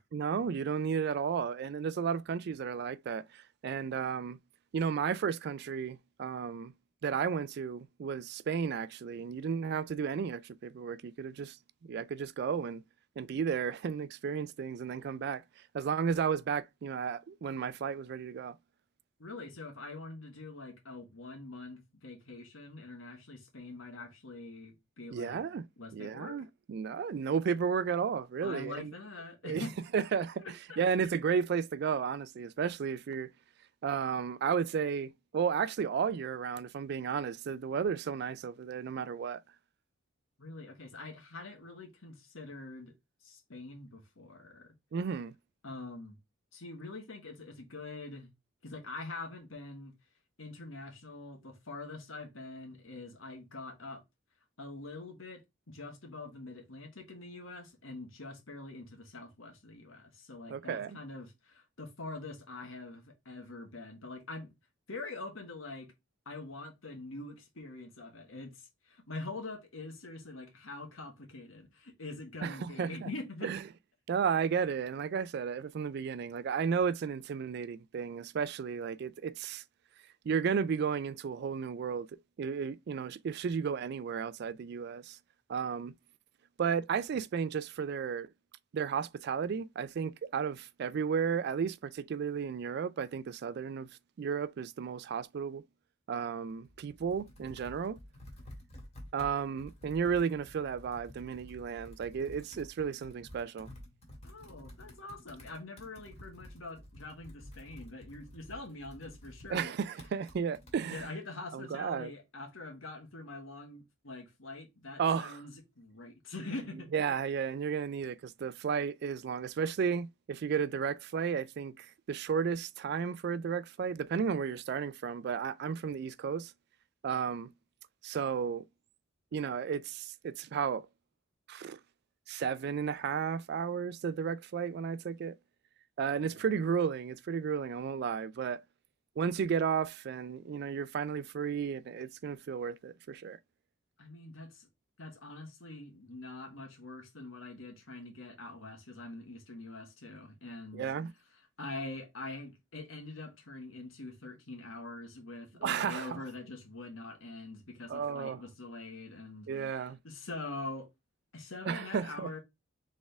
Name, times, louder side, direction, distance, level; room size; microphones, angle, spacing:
voice 1, 0.1-4.4 4.7-6.7 7.0-11.6 11.9-12.8 13.2-15.4 15.7-18.6 25.1-25.7 25.9-28.9 29.4-29.6 29.9-30.4 30.8-33.3 33.8-39.4 44.9-45.3 60.5-61.0 72.4-73.1 73.4-73.6 74.1-79.6 80.3-82.1 82.4-85.2 85.5-85.9 86.6-88.3 88.7-93.9 94.2-95.6 96.1-98.0 99.1-103.7 109.5-111.1 111.5-112.1 115.0-115.4 116.9-126.5 127.0-127.5 128.0-128.6 129.3-130.9 131.5-131.8 132.3-135.4 136.0-138.6 139.2-143.4 150.7-151.1 155.6-156.2 157.9-158.4 159.5-160.0 161.7-162.3, right 6 dB, 55° right, 0.3 m, -33 dB
voice 2, 19.2-25.4 25.8-26.4 28.4-29.7 30.3-30.8 40.4-42.9 43.2-44.7 45.6-46.2 46.5-48.3 48.6-49.9 50.4-54.0 54.6-55.4 55.7-64.5 64.9-65.9 66.2-73.5 104.2-109.7 110.9-116.9 136.2-136.4 144.0-144.7 145.0-150.9 151.6-160.9 161.3-162.4, left 2 dB, 90° left, 1.6 m, -44 dB
Computer keyboard, 96.5-111.1, left 1 dB, 35° left, 1.8 m, -52 dB
4.1 x 3.6 x 3.4 m
head